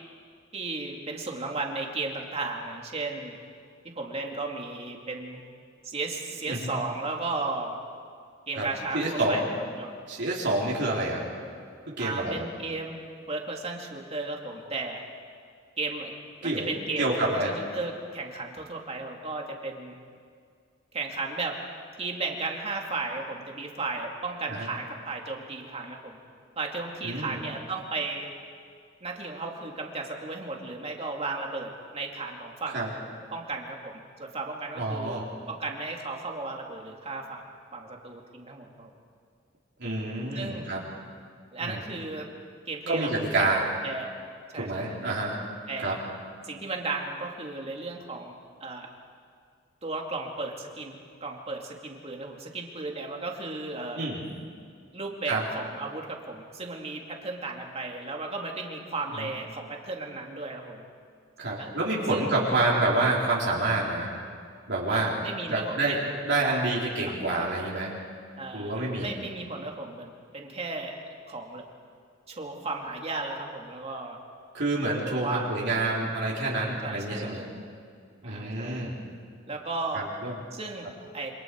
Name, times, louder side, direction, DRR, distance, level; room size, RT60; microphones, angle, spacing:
voice 1, 0.5-3.4 4.0-5.4 5.8-7.8 8.5-9.9 12.0-13.0 13.3-15.0 15.8-16.1 16.4-20.0 20.9-21.6 22.0-26.2 26.6-28.3 29.0-32.9 33.3-35.2 35.5-37.5 37.7-38.9 40.3-40.7 41.5-42.3 42.7-44.1 44.5-45.1 45.7-46.0 46.4-48.9 49.8-50.9 51.2-54.1 54.9-60.8 61.6-61.7 62.1-62.4 64.9-66.6 67.1-67.2 68.4-70.9 71.3-71.6 72.3-74.2 75.1-75.6 76.8-77.5 78.2-78.9 79.5-80.1 80.5-81.3, right 3 dB, 35° right, 1 dB, 2.6 m, -35 dB
voice 2, 8.9-9.4 10.1-11.2 12.0-12.4 16.4-16.7 17.0-17.5 24.5-24.7 27.0-27.4 32.7-32.9 34.8-35.2 39.8-40.8 41.6-41.8 42.9-43.7 44.5-45.4 45.8-45.9 54.0-54.2 55.3-55.4 61.4-64.1 64.7-65.1 65.5-67.9 68.5-69.1 74.5-77.4 78.2-78.9 79.9-80.4, right 2 dB, 65° right, -5 dB, 4.0 m, -28 dB
27.5 x 26.5 x 4.8 m, 2.2 s
head